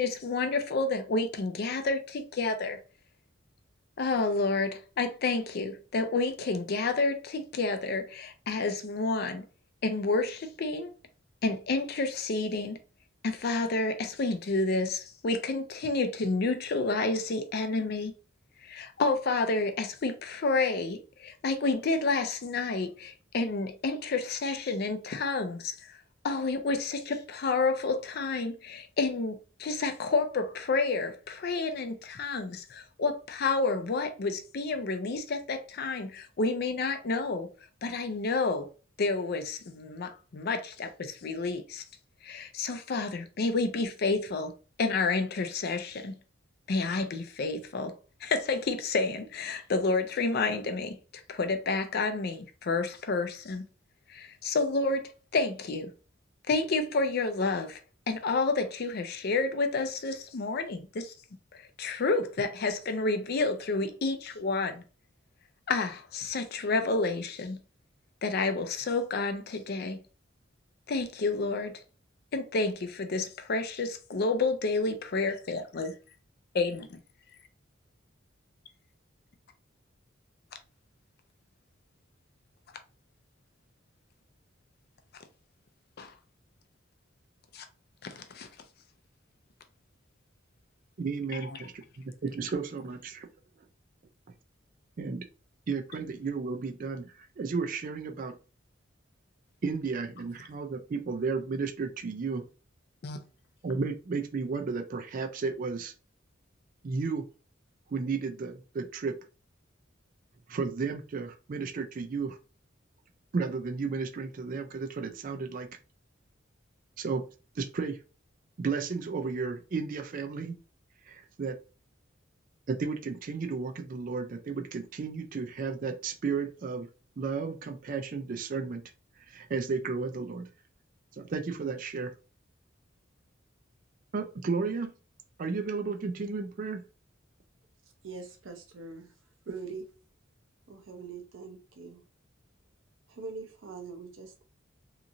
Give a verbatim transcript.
It's wonderful that we can gather together. Oh, Lord, I thank you that we can gather together as one in worshiping and interceding. And Father, as we do this, we continue to neutralize the enemy. Oh, Father, as we pray, like we did last night, in intercession in tongues, oh, it was such a powerful time in just that corporate prayer, praying in tongues. What power, what was being released at that time, we may not know, but I know there was much that was released. So, Father, may we be faithful in our intercession. May I be faithful. As I keep saying, the Lord's reminding me to put it back on me, first person. So, Lord, thank you. Thank you for your love and all that you have shared with us this morning, this truth that has been revealed through each one. Ah, such revelation that I will soak on today. Thank you, Lord, and thank you for this precious global daily prayer family. Amen. Amen, Pastor. Thank you so, so much. And yeah, I pray that your will be done. As you were sharing about India and how the people there ministered to you, it makes me wonder that perhaps it was you who needed the, the trip for them to minister to you rather than you ministering to them, because that's what it sounded like. So just pray blessings over your India family, that that they would continue to walk in the Lord, that they would continue to have that spirit of love, compassion, discernment as they grow in the Lord. So thank you for that share. Uh, Gloria, are you available to continue in prayer? Yes, Pastor Rudy. Oh, Heavenly, thank you. Heavenly Father, we just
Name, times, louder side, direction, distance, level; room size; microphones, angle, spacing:
voice 1, 0.0-2.8 4.0-9.4 9.8-10.9 11.4-12.8 13.2-18.1 18.6-26.0 26.2-37.5 37.8-38.7 39.0-41.8 42.2-44.5 44.8-46.2 46.7-47.9 48.2-51.0 51.3-53.7 54.1-55.9 56.5-57.8 58.1-61.1 61.5-64.8 65.7-67.6 68.2-70.0 70.9-71.8 72.3-75.9 76.5-76.9 86.0-86.1 87.5-87.6 88.0-88.5 103.0-103.2, left 3 dB, 55° left, 0.5 m, -30 dB
voice 2, 91.0-93.3 95.0-95.3 95.7-98.4 99.6-102.5 103.6-105.9 106.8-107.3 107.9-109.2 110.5-112.4 113.3-115.8 117.0-117.2 117.6-118.0 118.6-120.6 121.1-121.6 122.7-126.9 127.2-128.9 129.3-130.5 131.1-132.1 134.1-134.9 135.4-136.8, right 4 dB, 45° right, 0.4 m, -33 dB
voice 3, 138.0-139.1 139.5-139.8 140.7-142.0 143.1-144.4, right 4 dB, 85° right, 0.6 m, -43 dB
2.9 x 2.5 x 2.6 m
head